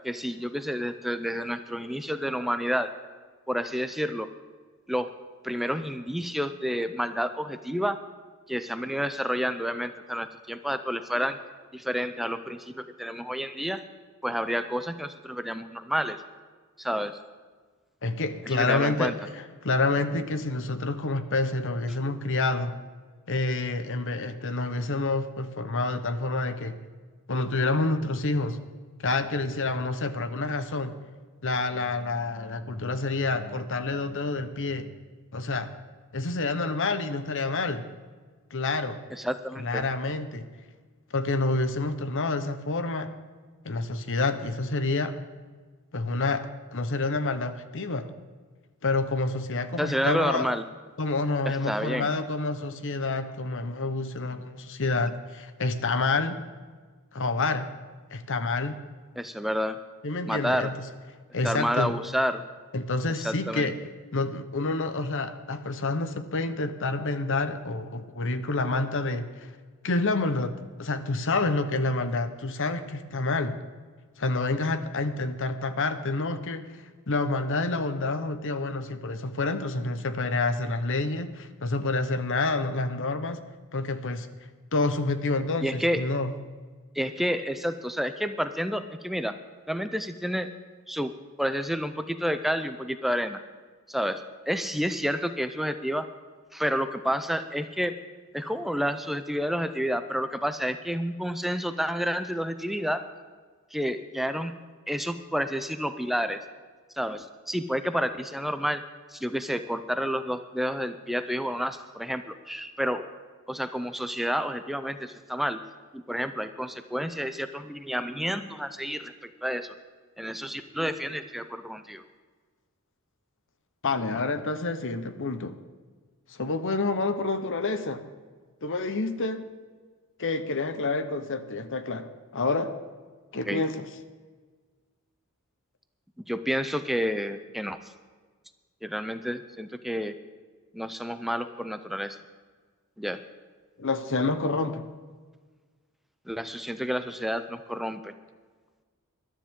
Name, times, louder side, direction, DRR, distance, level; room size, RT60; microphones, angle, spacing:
voice 1, 0.0-3.0 3.5-4.3 4.9-5.1 5.4-8.0 8.5-11.4 11.7-13.8 14.2-16.2 16.8-17.2 18.5-19.2 39.1-39.8 49.8-50.6 51.4-52.1 59.2-59.8 60.3-60.7 61.4-62.4 63.2-63.7 85.6-86.1 86.9-89.3 89.7-90.5 90.9-91.1 91.4-93.4 93.9-96.1 96.5-97.9 98.3-103.1 103.7-104.5 104.9-106.4 106.9-108.8 109.1-113.1 113.5-115.6 115.9-119.7 120.2-122.0 133.5-133.6 136.2-137.9 138.8-140.1 140.7-142.2 143.0-143.2 146.3-148.1, equal, ahead, 9 dB, 0.5 m, -30 dB
voice 2, 18.0-19.1 19.6-22.8 23.3-26.8 27.3-28.6 29.0-30.9 31.4-34.9 35.3-35.7 36.1-37.9 38.5-39.0 39.6-40.5 41.1-43.1 43.6-45.2 45.9-48.1 48.8-50.4 51.0-56.4 57.1-57.7 58.1-58.8 60.0-60.7 61.3-61.9 62.7-63.7 64.1-69.3 69.8-70.5 70.8-73.6 74.2-76.7 77.1-83.4 83.7-84.3 84.7-86.3 123.8-125.6 126.3-128.0 128.6-129.4 130.2-132.7 133.3-133.8 143.8-144.8, left 3 dB, 60° left, 10 dB, 1.0 m, -28 dB
20.5 x 12.5 x 3.7 m, 1.4 s
head